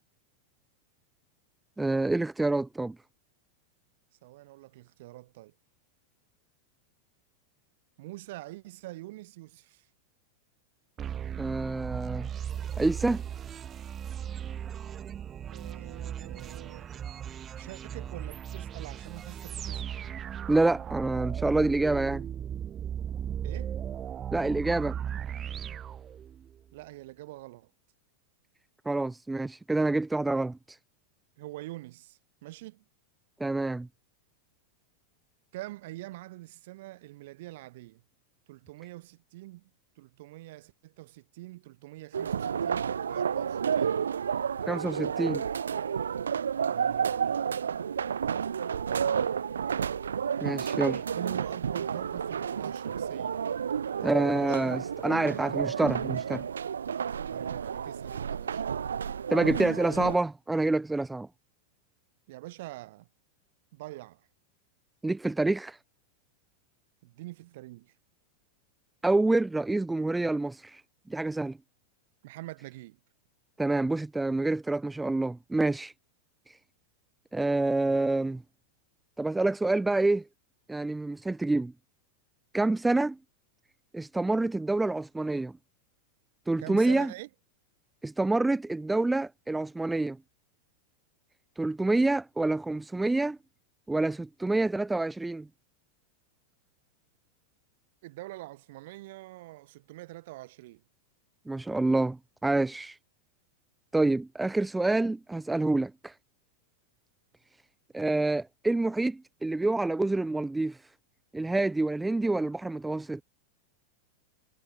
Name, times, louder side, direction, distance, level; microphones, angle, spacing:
voice 1, 1.8-3.0 11.4-12.3 12.8-13.2 20.5-22.2 24.3-25.0 28.9-30.8 33.4-33.9 44.7-45.4 50.4-51.0 54.0-56.5 59.3-61.3 65.0-65.8 69.0-70.8 71.1-71.6 73.6-75.9 76.5-76.6 77.3-78.4 79.2-80.3 80.7-81.7 82.5-83.2 83.9-85.6 86.5-87.1 88.0-90.2 91.6-93.4 93.9-95.5 101.5-103.0 103.9-106.1 107.9-110.8 111.3-113.2, right 2 dB, 5° right, 0.6 m, -27 dB
voice 2, 4.2-5.5 8.0-9.8 15.5-16.9 17.5-19.9 23.4-23.8 26.7-27.7 31.4-32.8 35.5-38.0 38.5-39.7 40.0-44.0 46.7-47.5 51.1-53.4 53.9-55.5 57.2-58.6 62.3-63.1 63.7-64.2 67.0-67.9 72.2-73.0 86.6-87.3 98.0-100.8, right 18 dB, 50° right, 3.4 m, -45 dB
sound 1, 11.0-26.6, right 9 dB, 25° right, 2.2 m, -37 dB
sound 2, 42.1-60.2, right 7 dB, 70° right, 0.7 m, -31 dB
figure-of-eight pair, 90°, 0 cm